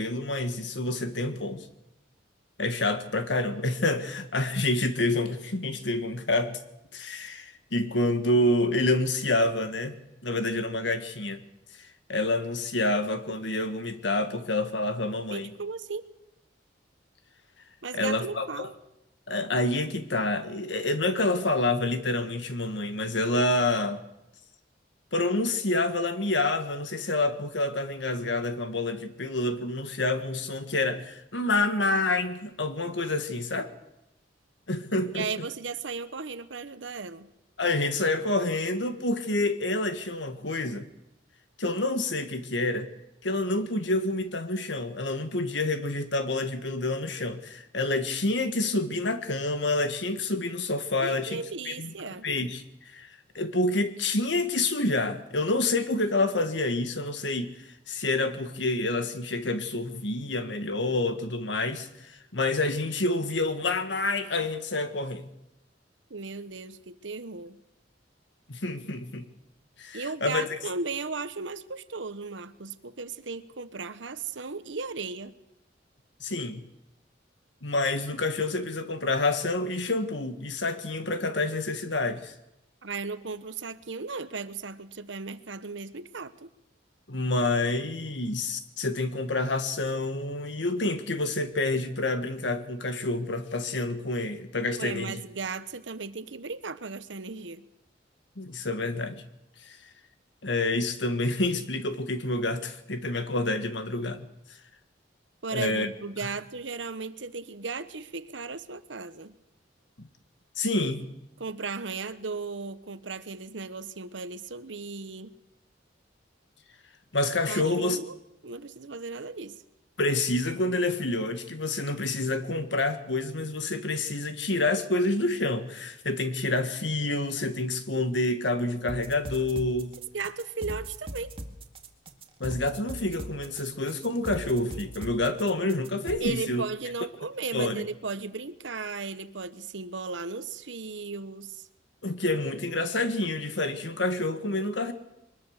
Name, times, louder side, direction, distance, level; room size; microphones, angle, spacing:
voice 1, 0.0-1.7 2.6-6.6 6.9-11.4 11.8-15.5 17.9-18.4 19.3-24.0 25.1-33.7 34.7-35.3 37.6-40.9 41.6-42.9 43.2-51.9 52.2-52.6 52.9-57.5 57.9-65.3 68.5-69.3 69.8-70.5 76.2-76.6 77.6-82.3 87.1-95.2 98.4-99.2 99.6-99.8 100.4-104.3 105.5-105.9 106.2-106.3 110.0-110.1 110.6-111.0 117.1-118.0 120.0-129.9 132.4-136.6 137.5-137.8 142.0-144.9, left 2 dB, 70° left, 1.8 m, -28 dB
voice 2, 15.3-16.0 17.8-18.7 35.1-37.3 51.0-52.2 66.1-67.6 69.9-75.3 82.8-86.5 94.8-97.7 105.4-109.3 111.4-115.3 117.5-118.2 118.4-119.6 130.1-131.3 136.2-141.7, right 4 dB, 85° right, 1.2 m, -36 dB
sound 1, 128.9-136.1, right 1 dB, 30° right, 2.1 m, -40 dB
23.0 x 21.0 x 6.6 m
head